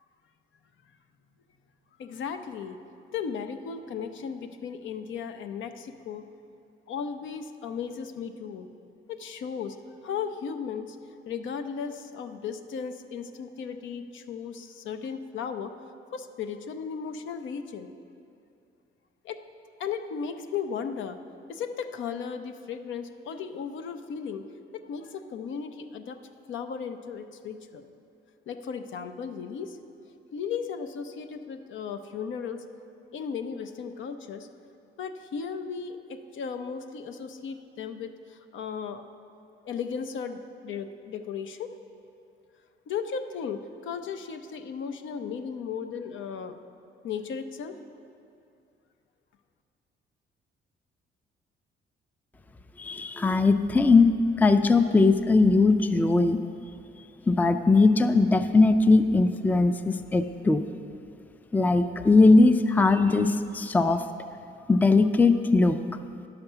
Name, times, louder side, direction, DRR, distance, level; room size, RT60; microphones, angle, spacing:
voice 1, 2.0-2.8 3.1-6.2 6.9-8.7 9.1-9.8 10.0-11.0 11.3-15.7 16.1-17.9 19.2-19.4 19.8-21.2 21.5-24.4 24.9-26.2 26.5-27.9 28.5-29.8 30.3-32.6 33.1-34.5 35.0-39.0 39.6-41.7 42.9-46.6 47.0-47.8, left 6 dB, 75° left, 8 dB, 0.7 m, -35 dB
voice 2, 52.8-54.1 54.4-56.4 57.3-60.6 61.5-64.0 64.7-65.8, left 3 dB, 10° left, 10 dB, 0.4 m, -20 dB
10.5 x 5.9 x 6.7 m, 2.5 s
cardioid pair, 90°, 20 cm